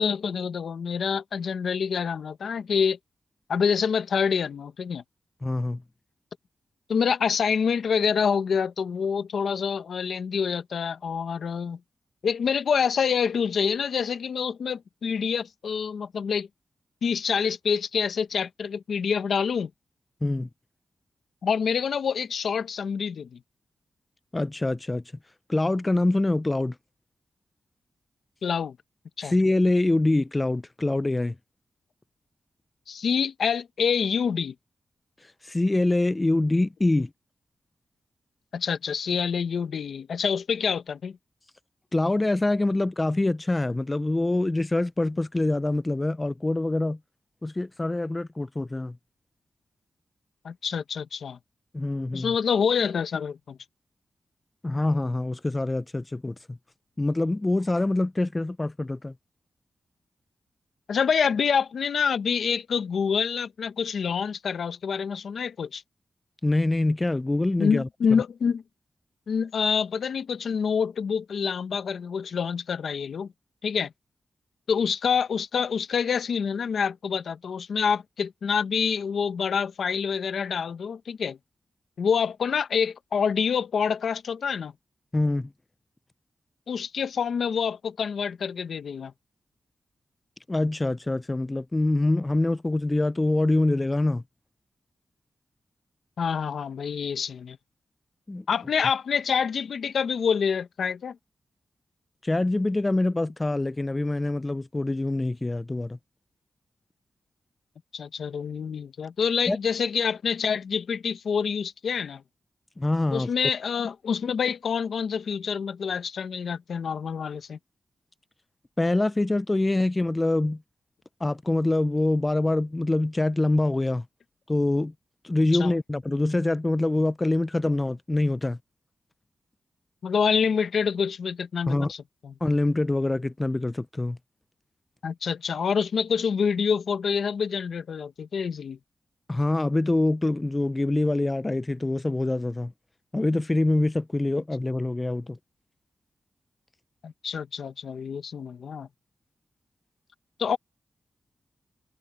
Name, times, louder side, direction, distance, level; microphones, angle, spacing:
voice 1, 0.0-3.0 3.5-5.0 6.9-11.8 12.2-16.5 17.0-19.7 21.4-23.4 28.4-28.8 29.2-29.3 32.9-34.5 38.5-41.2 50.4-51.4 52.1-53.6 60.9-65.8 67.6-68.6 69.3-73.3 73.6-73.9 74.7-81.4 82.0-84.7 86.7-89.1 96.2-97.6 98.5-101.2 107.9-112.2 113.1-117.6 125.5-125.7 130.0-132.3 135.0-138.8 147.0-148.9 150.4-150.6, left 6 dB, 80° left, 1.2 m, -27 dB
voice 2, 5.4-5.8 20.2-20.5 24.3-25.0 25.5-26.8 29.2-31.4 35.2-37.1 41.9-47.0 47.4-49.0 51.7-52.3 54.6-56.6 57.0-59.1 66.4-67.9 85.1-85.5 90.5-94.2 98.3-98.4 102.2-106.0 109.5-109.6 112.8-113.3 118.8-120.6 121.2-124.0 124.5-124.9 125.2-128.6 131.7-131.9 132.4-134.2 139.3-142.7 143.1-145.4, left 2 dB, 25° left, 0.5 m, -25 dB
cardioid pair, 55°, 0 cm